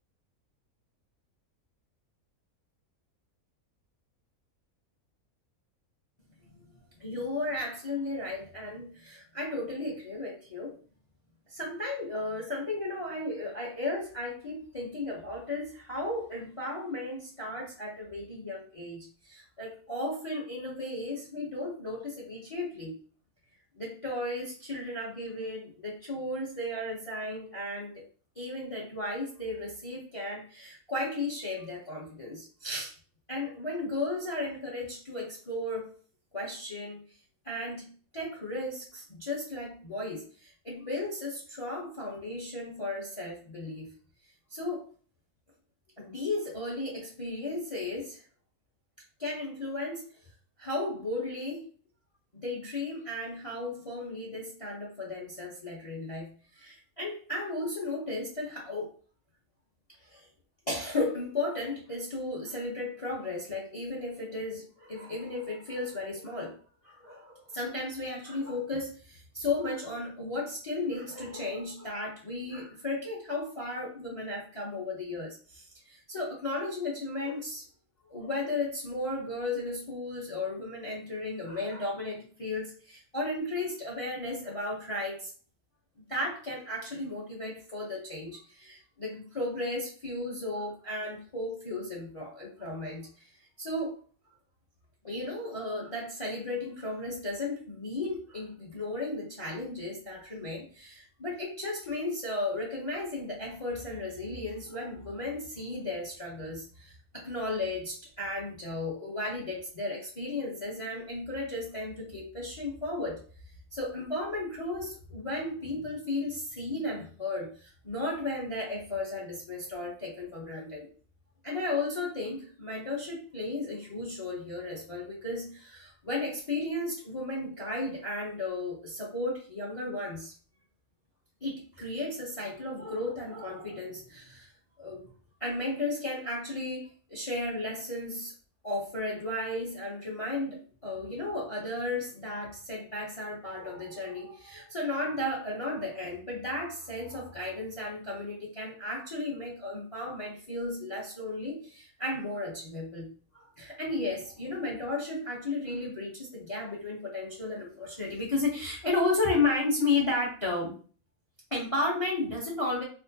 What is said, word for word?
You are absolutely right, and I totally agree with you. Sometimes, uh, something you know, I, I else I keep thinking about is how empowerment starts at a very young age, like often in a ways we don't notice immediately. The toys children are given, the chores they are assigned, and even the advice they receive can quietly shape their confidence. And when girls are encouraged to explore, question, and take risks just like boys, it builds a strong foundation for self belief. So, these early experiences can influence how boldly they dream and how firmly they stand up for themselves later in life. And I've also noticed that how important is to celebrate progress, like even if it is if even if it feels very small. Sometimes we actually focus so much on what still needs to change that we forget how far women have come over the years. So, acknowledging achievements, whether it's more girls in the schools or women entering male dominated fields, or increased awareness about rights, that can actually motivate further change. The progress fuels hope, and hope fuels impro- improvement. So, you know uh, that celebrating progress doesn't mean in- ignoring the challenges that remain, but it just means uh, recognizing the efforts and resilience. When women see their struggles acknowledged and uh, validates their experiences and encourages them to keep pushing forward. So empowerment grows when people feel seen and heard, not when their efforts are dismissed or taken for granted. And I also think mentorship plays a huge role here as well, because when experienced women guide and uh, support younger ones, it creates a cycle of growth and confidence. Um, and mentors can actually share lessons, offer advice, and remind uh, you know others that setbacks are part of the journey. So not the uh, not the end, but that sense of guidance and community can actually make empowerment feels less lonely and more achievable. And yes, you know, mentorship actually really bridges the gap between potential and opportunity, because it, it also reminds me that. um Empowerment doesn't always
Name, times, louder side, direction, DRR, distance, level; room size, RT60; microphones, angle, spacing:
voice 1, 7.0-10.7 11.5-22.9 23.8-28.0 28.4-32.9 33.3-35.9 36.3-37.0 37.4-37.9 38.1-43.9 44.5-44.8 46.0-48.2 49.2-50.0 50.6-51.7 52.3-58.9 60.0-60.3 60.7-66.6 66.8-77.6 78.1-85.3 86.1-93.1 93.6-94.0 95.0-113.2 113.7-120.9 121.4-130.3 131.4-134.5 134.8-135.1 135.4-138.3 138.6-153.1 153.3-160.7 161.5-162.8, left 2 dB, 30° left, -3 dB, 0.6 m, -34 dB
4.3 x 2.1 x 2.7 m, 0.40 s
omnidirectional pair, 1.6 m